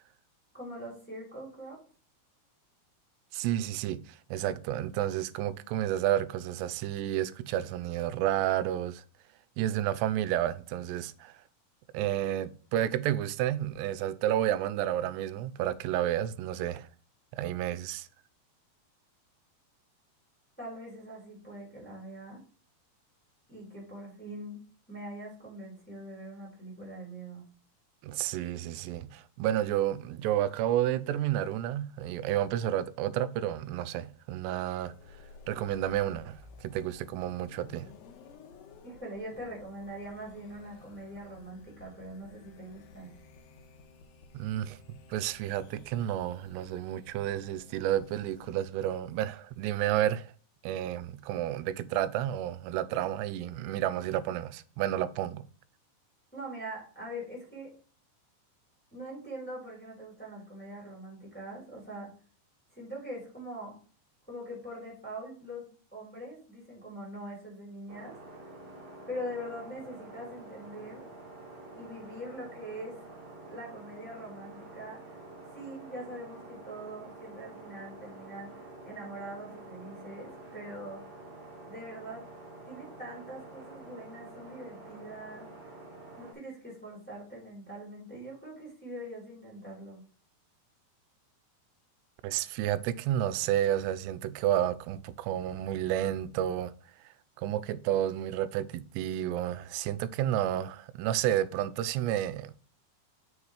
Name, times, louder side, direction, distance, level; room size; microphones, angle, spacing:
voice 1, 0.5-1.8 20.6-22.4 23.5-24.6 24.9-27.4 38.8-43.1 56.3-57.7 58.9-62.1 62.7-63.7 64.3-68.4 69.1-71.0 71.7-73.0 73.5-75.2 75.5-81.0 81.7-82.2 82.6-85.5 86.2-90.0, equal, 5° left, 3.3 m, -43 dB
voice 2, 3.3-9.0 9.6-11.3 11.9-16.9 17.3-18.1 28.0-34.9 35.5-37.9 44.3-50.3 50.6-55.4 92.2-96.7 97.4-102.5, right 12 dB, 90° right, 2.7 m, -31 dB
sound 1, 34.8-48.5, left 3 dB, 85° left, 3.0 m, -54 dB
sound 2, 67.9-86.3, right 2 dB, 45° right, 2.9 m, -48 dB
7.2 x 6.6 x 3.3 m
omnidirectional pair, 4.7 m